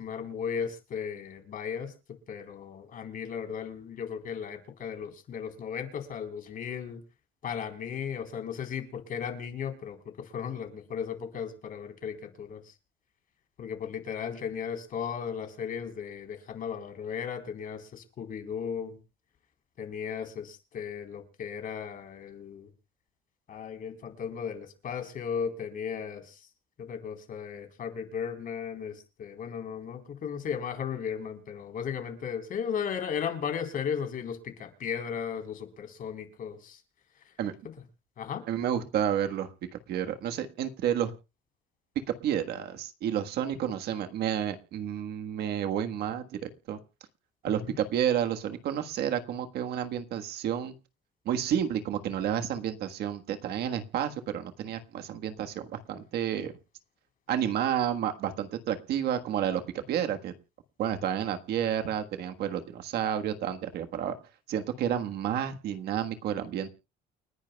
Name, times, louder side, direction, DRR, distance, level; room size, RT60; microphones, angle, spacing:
voice 1, 0.0-1.9 2.3-7.0 7.4-12.7 13.6-19.0 19.8-22.7 23.5-26.5 26.8-36.8 38.2-38.4 47.6-47.7, left 7 dB, 55° left, 5 dB, 4.0 m, -36 dB
voice 2, 38.5-41.1 42.1-46.8 47.4-50.7 51.2-56.5 57.3-59.6 59.9-60.3 60.8-64.2 64.5-66.7, right 9 dB, 75° right, 7 dB, 1.5 m, -30 dB
29.5 x 10.5 x 2.3 m, 0.31 s
cardioid pair, 110°, 17 cm